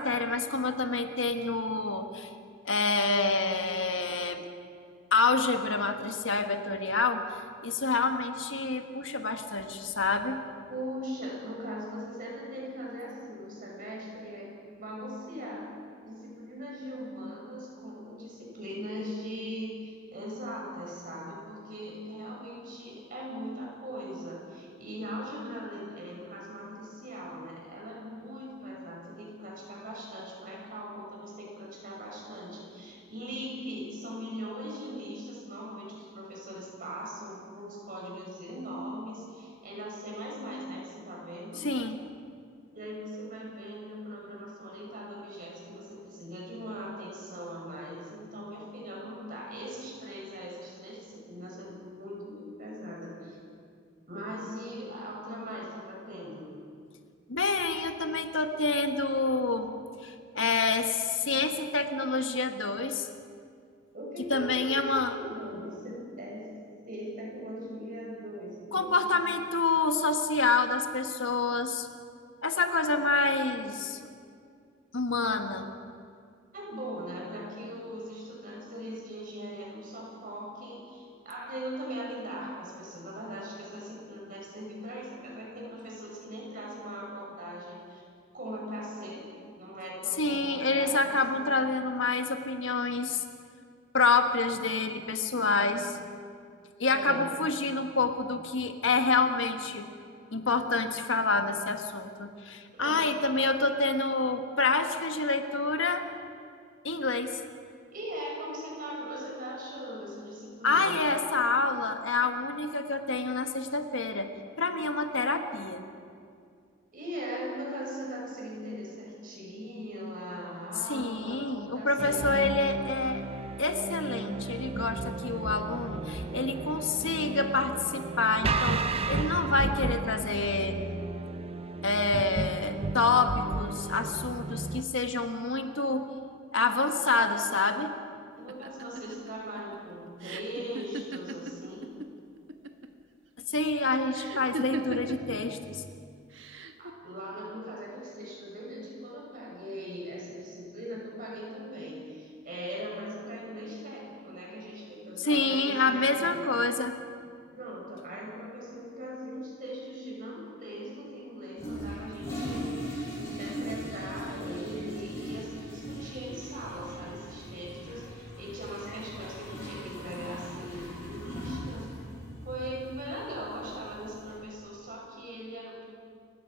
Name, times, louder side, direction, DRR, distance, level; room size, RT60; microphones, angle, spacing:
voice 1, 0.0-2.3 2.6-4.4 5.1-7.3 7.6-10.4 41.6-42.0 57.3-59.7 60.0-63.1 64.3-65.1 68.7-71.9 72.4-74.0 74.9-75.7 90.2-93.2 93.9-96.0 96.8-99.9 100.3-106.1 106.8-107.4 110.6-114.3 114.6-115.8 120.9-123.2 123.6-130.8 131.2-131.3 131.8-136.1 136.5-137.9 143.5-145.8 155.2-156.9, left 3 dB, 75° left, 7 dB, 1.4 m, -28 dB
voice 2, 10.7-15.7 16.0-41.7 42.7-53.4 54.1-56.5 63.9-66.5 66.8-69.1 76.5-88.0 88.3-89.3 89.6-91.0 91.3-91.5 96.9-97.4 100.6-100.7 102.7-103.1 107.9-111.0 116.9-122.4 138.4-142.0 146.8-156.5 157.5-162.7 163.1-171.9 172.4-175.9, equal, 45° right, -2 dB, 6.6 m, -40 dB
sound 1, 122.0-134.8, right 3 dB, 30° right, 0.6 m, -34 dB
sound 2, 138.5-142.1 142.4-143.0 144.1-145.4 146.3-146.9, right 1 dB, 80° right, 1.3 m, -38 dB
Toilet flush, 161.6-174.4, equal, 15° left, 7.9 m, -40 dB
29.5 x 15.5 x 5.9 m, 2.3 s
head